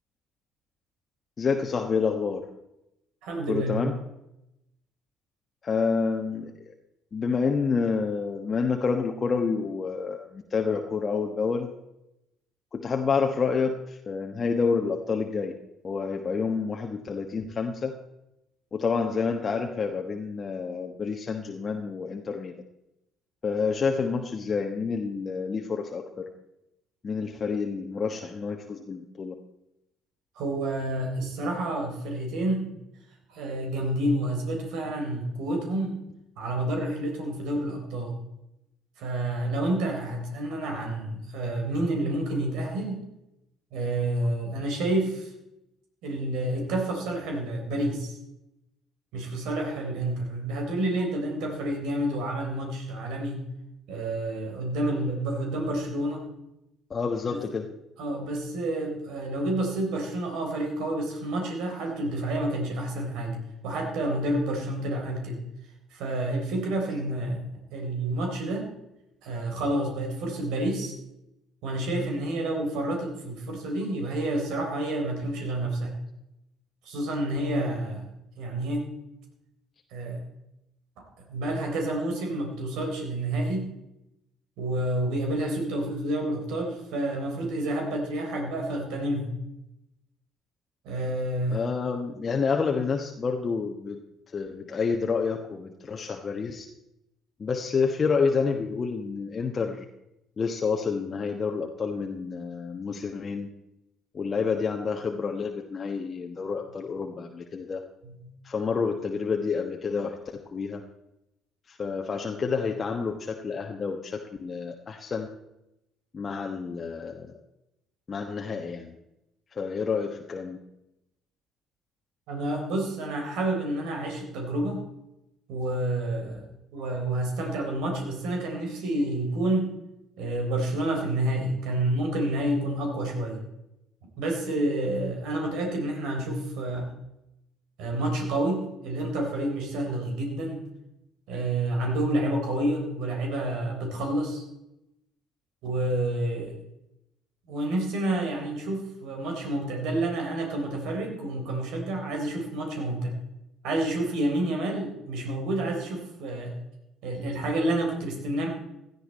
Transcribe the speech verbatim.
ازيك يا صاحبي؟ ايه الاخبار؟ الحمد كله لله. تمام. آم، بما ان بما انك راجل كروي ومتابع كوره اول باول، كنت حابب اعرف رايك في نهائي دوري الابطال الجاي. هو هيبقى يوم واحد وثلاثين خمسة، وطبعا زي ما انت عارف هيبقى بين آه، باريس سان جيرمان وانتر ميلان. فشايف الماتش ازاي؟ مين اللي ليه فرص اكتر؟ مين الفريق المرشح ان هو يفوز بالبطوله؟ هو الصراحة الفرقتين آه، جامدين وأثبتوا فعلا قوتهم على مدار رحلتهم في دوري الأبطال. فلو أنت هتسألني أنا عن آه، مين اللي ممكن يتأهل، آه، أنا شايف ال- الكفة في صالح ال- باريس، مش في صالح الإنتر. هتقولي ليه؟ ده الإنتر فريق جامد وعمل ماتش عالمي آه، قدام ال- قدام برشلونة. اه، بالظبط بس كده. اه بس آه، لو جيت بصيت برشلونة اه فريق قوي، بس في الماتش ده حالته الدفاعية ما كانتش أحسن حاجة، وحتى مدرب برشلونة طلع قال كده. فالفكرة في إن الماتش ده آه خلاص بقت فرصة باريس، وأنا شايف إن هي لو فرطت في الفرصة دي يبقى هي الصراحة هي ما تلومش غير نفسها، خصوصا إن هي يعني إيه آه بقالها كذا موسم ما بتوصلش للنهائي، و- وبيقابلها سوء توفيق في دوري الأبطال، فالمفروض إذا هبت رياحك بقى فاغتنمها. آه، آم، يعني اغلب الناس برضو بت بتأيد رأيك وبترشح باريس، بس في رأي تاني بيقول إن إنتر لسه واصل نهائي دوري الأبطال من آه، موسمين، واللعيبة دي عندها خبرة، لعبت نهائي دوري أبطال أوروبا قبل كده، فمروا بالتجربة دي قبل كده واحتكوا بيها. ف- فعشان كده هيتعاملوا بشكل أهدى وبشكل آه، أحسن مع ال- مع النهائي يعني. فإيه رأيك في الكلام ده؟ انا بص انا حابب ان انا اعيش التجربه و... و... وهستمتع بالماتش، بس انا كان نفسي يكون آه، برشلونه في النهائي، كان ممكن النهائي يكون اقوى شويه. بس آه، انا متاكد ان احنا هنشوف آه، آه، ماتش قوي. الانتر فريق مش سهل جدا، آه، عندهم لعيبه قويه ولاعيبه بتخلص، و... ونفسنا يعني نشوف ماتش ممتع. ده اللي انا انا كمتفرج وكمشجع عايز اشوف ماتش ممتع، عايز اشوف يمين يامال مش موجود، عايز اشوف آه، الحاجه اللي انا كنت بستناها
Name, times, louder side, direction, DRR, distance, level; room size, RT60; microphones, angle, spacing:
voice 1, 1.4-2.5 3.5-4.0 5.6-6.7 7.1-11.7 12.7-15.5 15.8-17.9 18.7-22.5 23.4-26.3 27.0-29.3 56.9-57.7 91.5-94.0 94.3-96.7 97.4-99.8 100.4-103.5 104.1-107.8 108.4-110.8 111.7-115.3 116.1-117.3 118.1-119.0 119.5-120.6, left 5 dB, 40° left, 3 dB, 1.3 m, -28 dB
voice 2, 3.2-3.8 30.4-32.7 33.3-36.0 36.4-38.2 39.0-43.0 43.7-45.3 46.0-48.2 49.1-53.4 53.9-56.2 58.0-65.4 65.9-67.4 67.7-68.7 69.2-70.9 71.6-75.9 76.8-78.0 78.4-78.9 79.9-80.2 81.2-83.7 84.6-89.3 90.8-91.7 108.0-108.3 122.3-124.8 125.5-126.4 126.7-129.7 130.2-133.4 134.2-136.9 137.8-140.7 141.3-144.4 145.6-146.5 147.5-153.2 153.6-156.5 157.0-158.5, right 1 dB, 65° right, 2 dB, 3.9 m, -29 dB
16.5 x 12.5 x 4.2 m, 0.87 s
hypercardioid pair, 50°, 0 cm